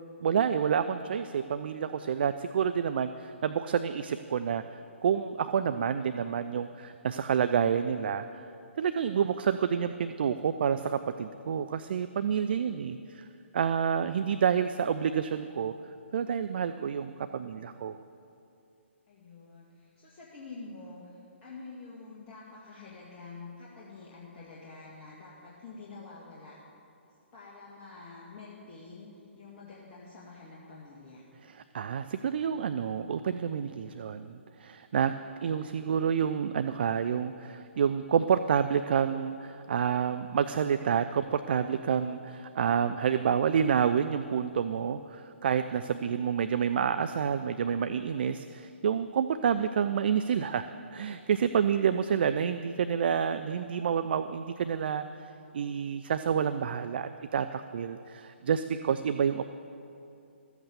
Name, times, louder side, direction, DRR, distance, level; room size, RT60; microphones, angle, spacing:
voice 1, 0.2-13.3 13.5-15.7 16.1-18.0 31.5-35.1 35.4-50.6 50.9-55.0 55.5-59.4, right 7 dB, 50° right, 11 dB, 0.4 m, -29 dB
voice 2, 19.1-26.6 27.3-31.2, left 3 dB, 30° left, -7 dB, 2.0 m, -47 dB
13.5 x 8.1 x 7.1 m, 2.6 s
figure-of-eight pair, 135°, 7 cm